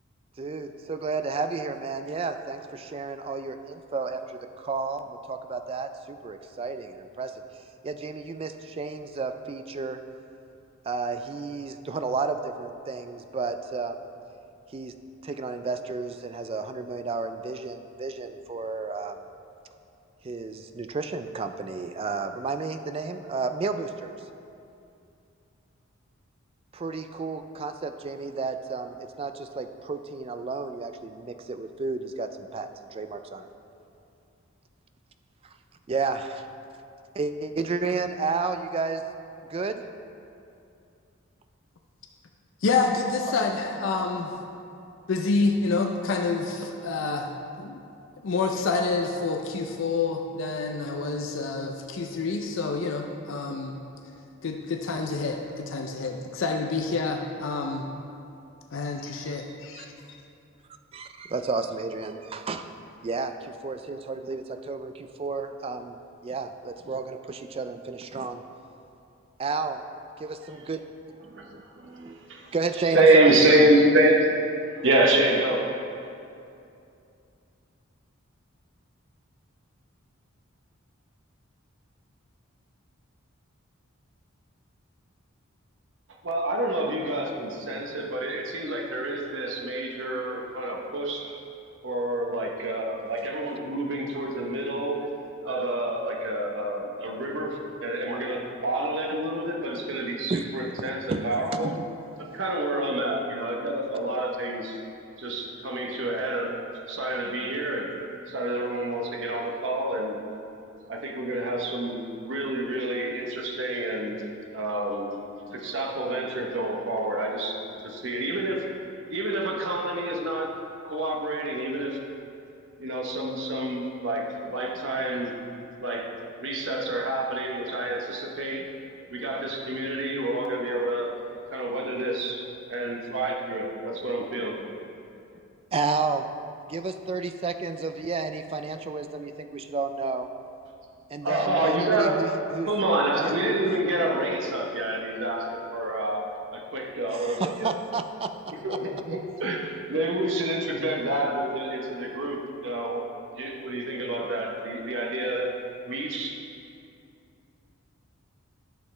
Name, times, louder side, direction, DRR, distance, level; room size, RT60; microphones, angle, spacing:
voice 1, 0.4-7.4 7.8-10.0 10.9-14.1 14.7-14.9 15.2-19.3 20.2-24.2 26.7-33.5 35.4-35.5 35.9-36.5 37.1-39.0 39.5-39.9 59.7-59.9 60.9-62.8 63.0-68.4 69.4-69.8 70.2-70.8 71.4-72.2 72.5-73.4 100.3-100.5 101.1-101.2 101.6-101.9 135.7-136.3 136.7-140.3 141.1-142.7 143.2-143.3 147.1-148.8, right 4 dB, 25° right, 9 dB, 0.3 m, -32 dB
voice 2, 42.6-44.4 45.1-47.8 48.2-53.8 54.0-54.2 54.4-57.9 58.7-60.2, left 4 dB, 65° left, 3 dB, 0.5 m, -28 dB
voice 3, 71.8-72.5 72.9-74.3 74.8-75.7 86.2-91.4 91.8-95.1 95.4-101.7 102.2-104.8 105.2-106.5 106.9-107.9 108.3-110.2 110.9-114.2 114.5-115.1 115.5-118.7 119.1-120.6 120.8-122.0 122.8-125.3 125.8-126.1 126.4-128.7 129.1-131.1 131.5-132.4 132.7-134.7 141.2-142.3 142.7-147.7 148.6-153.1 153.3-155.6 155.9-156.3, right 1 dB, 60° right, 1 dB, 0.9 m, -27 dB
11.0 x 6.5 x 3.3 m, 2.6 s
head